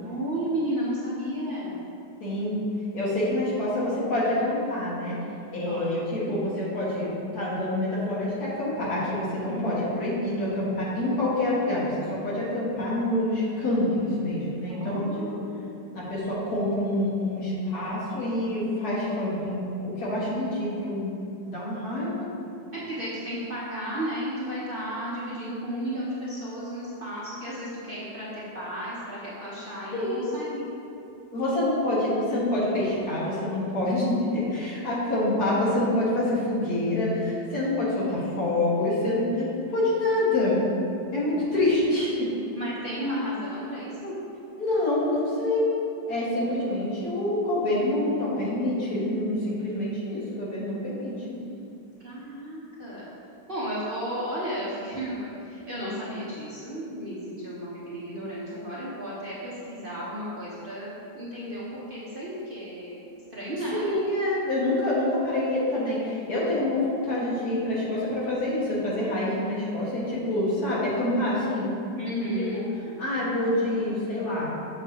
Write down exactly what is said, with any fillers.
Olha, menina, não sabia. Sim, eu sei que na Escócia você pode acampar, né, eh, Pode. tipo, você pode estar andando no meio da floresta e acampar. Aqui você não pode, é proibido acampar em qualquer lugar, você só pode acampar nos campings mesmo, né, então, tipo, a pessoa compra um um espaço e faz camping, o que eu acho ridículo, dá uma raiva. É porque daí tu tem que pagar, né, e tu vai estar dividindo com um milhão de pessoas um espaço que às vezes tu quer ir pra ter paz, pra relaxar e não Sim. consegue. Você não pode você não pode pescar, você não pode acampar, você não pode fazer fogueira, você não pode soltar fogos, você não pode nada. É muito triste. Mas tem uma razão pra isso? Não, não sei. É simplesmente o governo não permite, simplesmente isso, o governo não permite. Caraca. Bom, eu vou olha, eu fiquei eu não sabia disso, me senti uma menina ignorante agora, eu vou até pesquisar alguma coisa pra entender o porquê disso aí, porque estranho, né? Sim, é, eu nunca nunca parei também. Eu tenho muita vontade de ir pra Escócia pra fazer isso, fazer hiking na Escócia e tipo, sabe, acampar assim, tipo, Uhum. ah, vou de, sei lá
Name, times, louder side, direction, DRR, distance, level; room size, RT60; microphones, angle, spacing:
voice 1, 0.0-1.7 5.6-6.3 9.5-10.0 14.7-15.7 22.7-30.7 41.3-41.7 42.6-44.1 52.0-53.0 53.5-63.0 63.3-63.9 72.0-72.9, equal, 35° right, -9 dB, 1.1 m, -33 dB
voice 2, 2.2-2.6 2.9-5.2 5.5-11.9 12.2-15.1 15.9-19.6 20.0-21.1 21.4-22.3 29.9-30.4 31.3-40.6 41.1-42.1 44.6-45.6 46.1-51.1 63.7-71.7 72.4-72.6 73.0-74.5, left 1 dB, 60° left, -8 dB, 2.2 m, -26 dB
8.0 x 6.5 x 2.9 m, 2.7 s
omnidirectional pair, 1.9 m